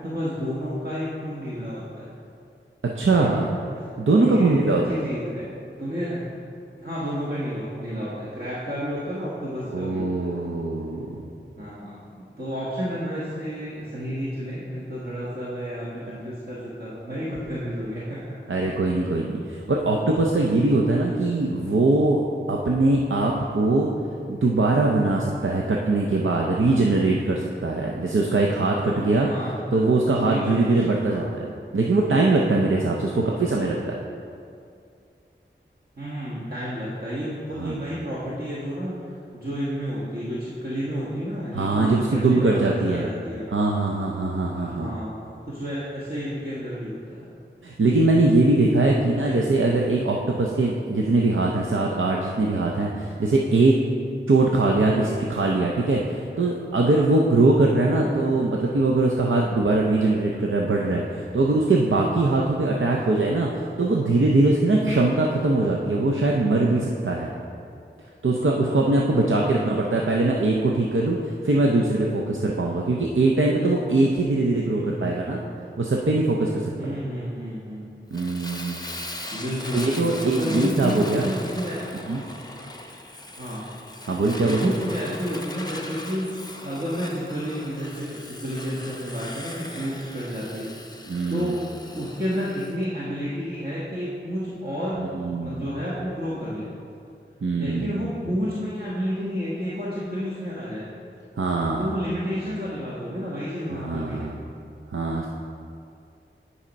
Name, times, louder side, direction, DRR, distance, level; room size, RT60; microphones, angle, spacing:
voice 1, 0.0-2.1 3.2-3.5 3.8-5.5 5.8-6.3 6.8-10.3 11.6-18.2 18.5-18.8 20.9-21.3 29.2-29.6 30.2-31.2 33.1-33.6 36.0-38.9 39.3-43.5 44.5-45.2 45.4-47.3 48.7-49.7 54.8-55.1 57.8-58.1 62.7-63.0 69.0-69.8 74.7-75.4 76.8-77.9 79.3-81.9 83.3-83.6 84.4-90.7 90.9-91.6 91.9-96.7 97.6-100.9 101.8-104.3, equal, 50° right, -8 dB, 1.4 m, -31 dB
voice 2, 2.9-3.5 4.0-4.8 9.7-11.2 18.5-22.2 22.5-23.9 24.3-29.3 29.7-31.4 31.7-34.0 37.6-37.8 41.5-43.1 43.5-45.0 47.6-53.8 54.3-67.3 68.2-75.4 75.8-76.7 78.1-78.8 79.7-81.3 82.1-82.2 84.1-84.7 91.1-91.6 95.0-95.7 97.4-98.0 101.4-101.9 103.7-104.3 104.9-105.3, right 2 dB, 90° right, -1 dB, 0.6 m, -22 dB
Fire, 78.1-92.7, left 1 dB, 20° left, 0.7 m, -39 dB
9.9 x 4.2 x 5.2 m, 2.4 s
wide cardioid pair, 45°, 20 cm